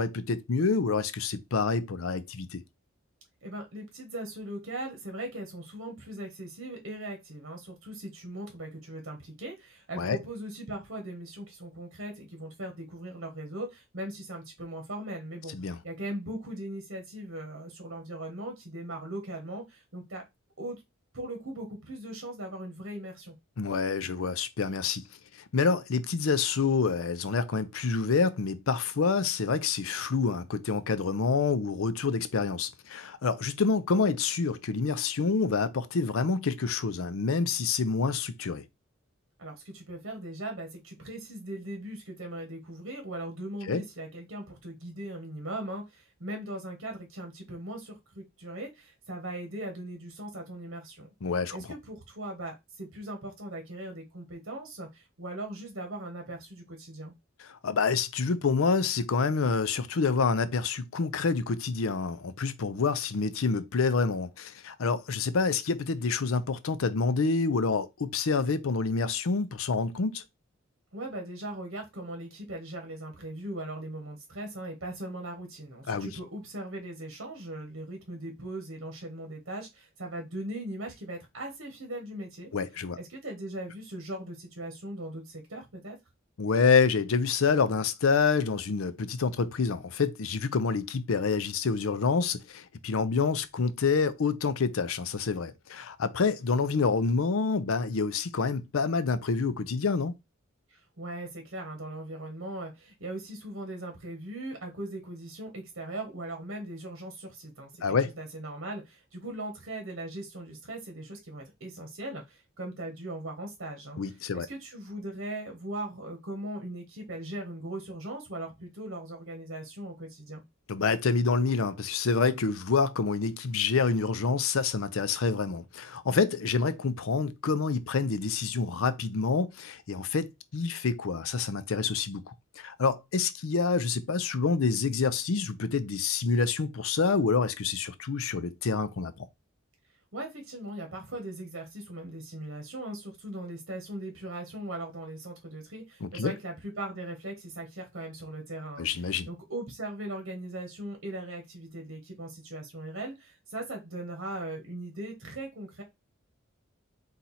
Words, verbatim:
peut-être mieux ou alors est-ce que c'est pareil pour la réactivité? Eh ben, les petites assos locales, c'est vrai qu'elles sont souvent plus accessibles et réactives, hein, surtout si tu montres bah, que tu veux t'impliquer. Elles Ouais, proposent aussi parfois des missions qui sont concrètes et qui vont te faire découvrir leur réseau, même si c'est un petit peu moins formel. Mais bon, c'est bien. il y a quand même beaucoup d'initiatives euh, sur l'environnement qui démarrent localement, donc tu as pour le coup beaucoup plus de chances d'avoir une vraie immersion. Ouais, je vois, super, merci. Mais alors, les petites assos, euh, elles ont l'air quand même plus ouvertes, mais parfois, c'est vrai que c'est flou, hein, côté encadrement ou retour d'expérience. Alors, justement, comment être sûr que l'immersion va apporter vraiment quelque chose, hein, même si c'est moins structuré? Alors, ce que tu peux faire déjà, bah, c'est que tu précises dès le début ce que tu aimerais découvrir, ou alors demander Ok, s'il y a quelqu'un pour te guider un minimum, hein. Même dans un cadre qui est un petit peu moins structuré, ça va aider à donner du sens à ton immersion. ouais, je Est-ce que comprends. pour toi, bah, c'est plus important d'acquérir des compétences ou alors juste d'avoir un aperçu du quotidien? Ah bah, si tu veux, pour moi, c'est quand même euh, surtout d'avoir un aperçu concret du quotidien, hein, en plus pour voir si le métier me plaît vraiment. Alors, je sais pas, est-ce qu'il y a peut-être des choses importantes à demander ou alors observer pendant l'immersion pour s'en rendre compte? Ouais, bah déjà, regarde comment l'équipe, elle gère les imprévus ou alors les moments de stress, hein, et pas seulement la routine. Ah Ensuite, tu peux oui, observer les échanges, euh, les rythmes des pauses et l'enchaînement des tâches. Ça va te donner une image qui va être assez fidèle du métier. ouais, je vois. Est-ce que tu as déjà vu ce genre de situation dans d'autres secteurs, peut-être? Ouais, j'avais déjà vu ça lors d'un stage dans une petite entreprise. En fait, j'ai vu comment l'équipe elle réagissait aux urgences et puis l'ambiance comptait autant que les tâches, hein, ça c'est vrai. Après, dans l'environnement, ben, il y a aussi quand même pas mal d'imprévus au quotidien, non? Ouais, c'est clair, hein, dans l'environnement, euh, il y a aussi souvent des imprévus à cause des conditions extérieures ou alors même des urgences sur site, hein. C'est Ah quelque chose ouais? d'assez normal. Du coup, l'entraide et la gestion du stress, c'est des choses qui vont être essentielles, comme tu as dû en voir en stage, hein. Oui, c'est Est-ce vrai. que tu voudrais voir euh, comment une équipe, elle gère une grosse urgence ou alors plutôt leurs organisations au quotidien? Bah, t'as mis dans le mille, hein, parce que c'est vrai que voir comment une équipe gère une urgence, ça, ça m'intéresserait vraiment. En fait, j'aimerais comprendre comment ils prennent des décisions rapidement et en fait, qui fait quoi. Ça, ça m'intéresse aussi beaucoup. Alors, est-ce qu'il y a, je sais pas, souvent des exercices ou peut-être des simulations pour ça, ou alors est-ce que c'est surtout sur le terrain qu'on apprend? Ouais, effectivement, il y a parfois des exercices ou même des simulations, hein, surtout dans les stations d'épuration ou alors dans les centres de tri. Ok, Mais c'est vrai que la plupart des réflexes, ils s'acquièrent quand même sur le terrain, bah, hein. j'imagine. Donc, observer l'organisation et la réactivité de l'équipe en situation R L, ça, ça te donnera euh, une idée très concrète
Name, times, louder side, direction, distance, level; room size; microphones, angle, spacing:
voice 1, 0.0-2.6 10.0-10.2 15.5-15.8 23.6-25.0 25.5-38.6 43.7-43.8 51.2-51.6 57.4-70.2 75.9-76.1 82.5-83.0 86.4-100.2 107.8-108.1 114.0-114.5 120.7-132.2 132.6-139.3 146.0-146.3 148.8-149.3, left 5 dB, 90° left, 0.5 m, -27 dB
voice 2, 3.4-20.2 20.6-20.8 21.1-23.3 39.4-51.1 51.5-57.1 70.9-82.5 83.0-86.0 100.7-107.8 108.2-114.0 114.3-120.4 140.1-155.8, right 1 dB, 65° right, 1.2 m, -39 dB
4.4 x 2.5 x 4.0 m
head